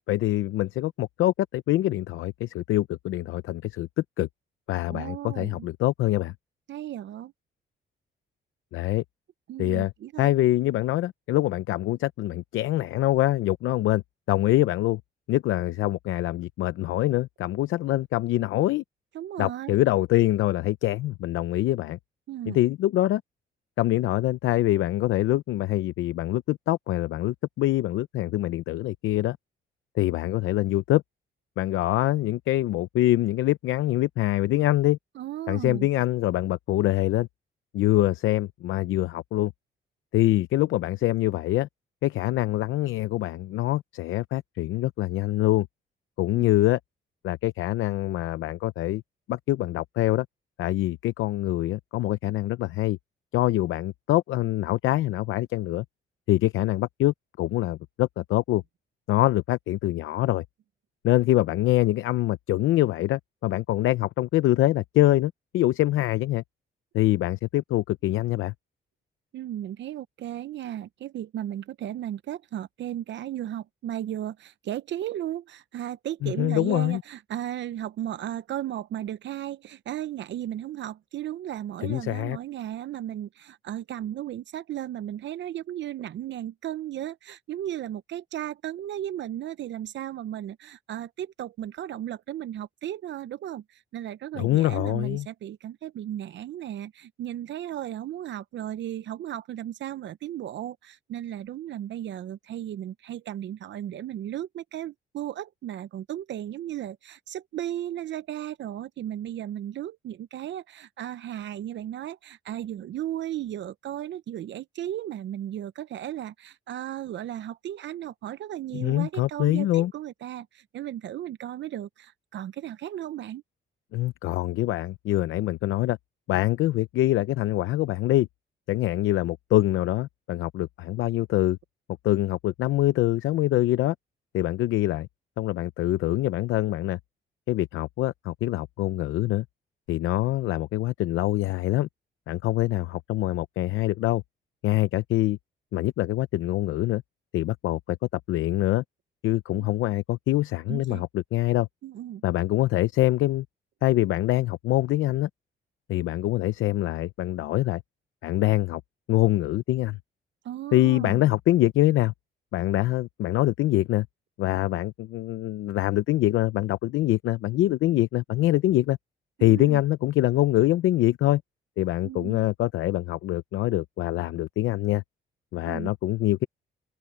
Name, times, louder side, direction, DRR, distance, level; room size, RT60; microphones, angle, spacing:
voice 1, 0.1-3.9 4.2-4.3 4.7-6.3 8.7-9.0 9.6-9.9 10.2-14.0 14.3-15.0 15.3-18.8 19.4-22.0 22.5-23.2 23.8-29.4 29.9-31.0 31.6-35.0 35.5-37.3 37.7-39.5 40.1-41.7 42.0-45.7 46.2-46.8 47.2-49.0 49.3-50.3 50.6-53.0 53.3-55.8 56.3-58.6 59.1-60.4 61.0-66.4 66.9-68.5 76.2-77.0 81.8-82.4 94.4-95.3 118.7-119.9 123.9-126.0 126.3-128.3 128.7-131.6 132.0-133.9 134.3-135.1 135.4-137.0 137.5-139.4 139.9-141.9 142.3-144.2 144.6-145.4 145.7-147.0 147.3-148.0 148.3-148.8 149.2-151.7 152.2-153.4 153.8-155.3 155.9-157.8 158.2-158.8 159.1-160.0 160.7-162.1 162.5-164.1 164.4-169.0 169.4-171.4 171.8-175.0 175.5-176.5, left 15 dB, 85° left, 0.7 m, -24 dB
voice 2, 4.9-5.7 6.7-7.3 9.5-10.3 19.1-19.8 22.3-22.6 35.2-35.9 46.4-46.5 69.3-123.4 128.9-129.0 149.5-149.7 150.7-151.0 151.8-152.2 160.4-161.3 169.4-169.8 172.0-172.4 175.6-175.9, right 11 dB, 65° right, 0.7 m, -35 dB
open air
cardioid pair, 90°, 20 cm